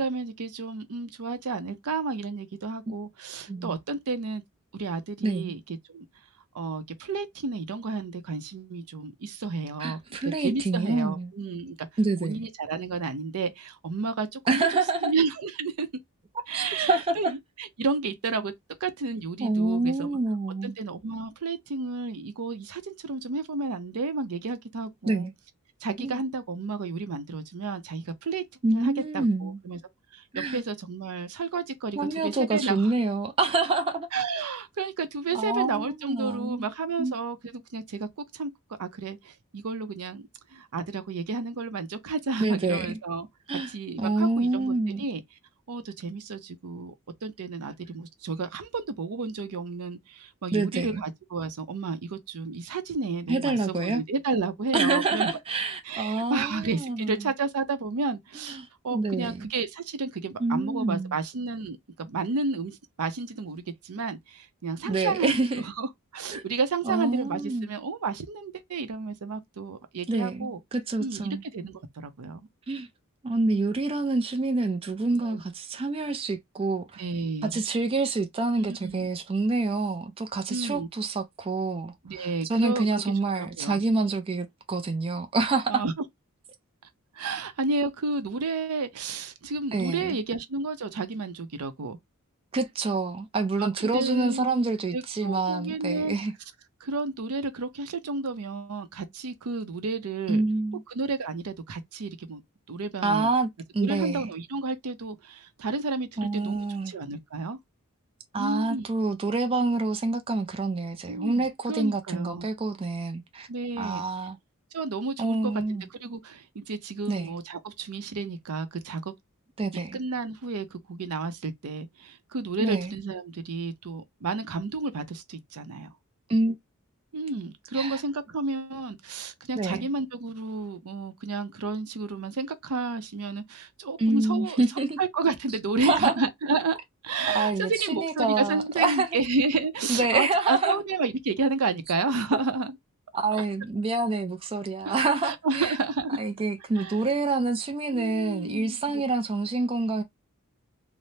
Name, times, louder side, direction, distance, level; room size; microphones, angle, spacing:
voice 1, 0.0-4.4 4.7-6.1 6.5-11.9 12.2-14.7 15.0-15.9 16.5-18.5 18.8-20.2 20.6-25.3 25.8-28.4 28.7-29.8 30.1-30.2 30.5-32.9 34.1-38.1 38.3-38.5 38.8-43.3 43.7-44.7 45.0-45.2 45.7-46.9 47.2-55.3 55.8-58.6 58.8-70.6 71.0-72.4 75.2-75.4 77.0-77.6 78.6-79.1 80.5-80.9 82.0-82.9 83.4-83.8 85.7-85.9 87.2-92.0 93.6-94.6 94.9-96.2 96.8-100.4 100.9-102.4 102.7-103.3 103.8-107.6 108.4-108.8 111.1-112.5 113.5-114.0 114.7-115.5 116.0-119.1 119.7-125.9 127.1-134.6 135.0-136.8 137.0-142.7 144.8-144.9 145.2-146.2 146.8-147.1 147.9-148.8, right 4 dB, 85° right, 0.6 m, -31 dB
voice 2, 3.5-3.8 5.2-5.5 9.8-11.3 12.0-12.4 14.5-15.1 16.5-17.3 19.4-20.7 25.1-25.3 26.0-26.2 28.6-29.6 30.3-30.6 32.0-34.1 35.3-36.7 37.0-37.1 42.4-43.0 43.5-45.0 50.5-51.0 53.3-54.0 54.7-57.2 58.3-59.5 60.4-61.2 64.8-65.6 66.3-66.4 66.8-67.7 70.1-71.4 72.7-72.9 73.2-77.0 77.4-85.8 89.7-90.2 92.5-96.3 100.3-100.8 103.0-104.2 106.2-106.9 108.3-113.5 113.8-114.4 115.2-115.9 117.1-117.3 119.6-120.0 122.6-122.9 126.3-126.6 127.7-128.0 129.5-129.9 134.0-135.0 135.8-136.1 137.3-139.1 139.9-140.7 143.1-145.8 146.2-150.0, right 3 dB, 25° right, 0.3 m, -27 dB
3.1 x 2.0 x 2.7 m
head